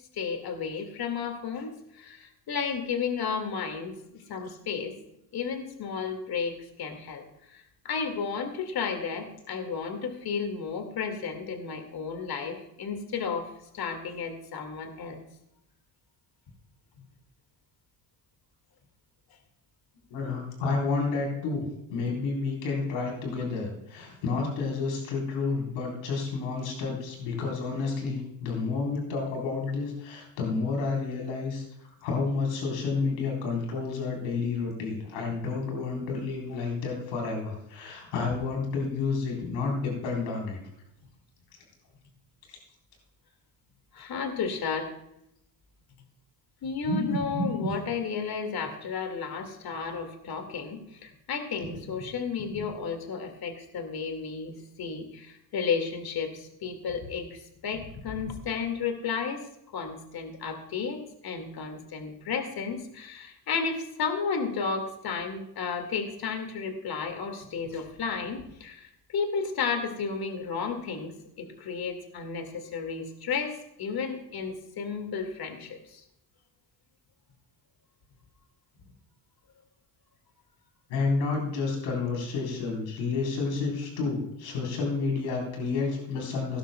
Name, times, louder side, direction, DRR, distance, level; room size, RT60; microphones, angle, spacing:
voice 1, 0.1-4.9 5.3-15.2 43.9-44.9 46.6-54.5 54.8-76.0, left 5 dB, 55° left, 5 dB, 2.1 m, -33 dB
voice 2, 20.1-40.6 80.9-86.6, left 4 dB, 85° left, 0 dB, 4.0 m, -30 dB
17.0 x 11.5 x 2.2 m, 0.81 s
supercardioid pair, 75°, 45 cm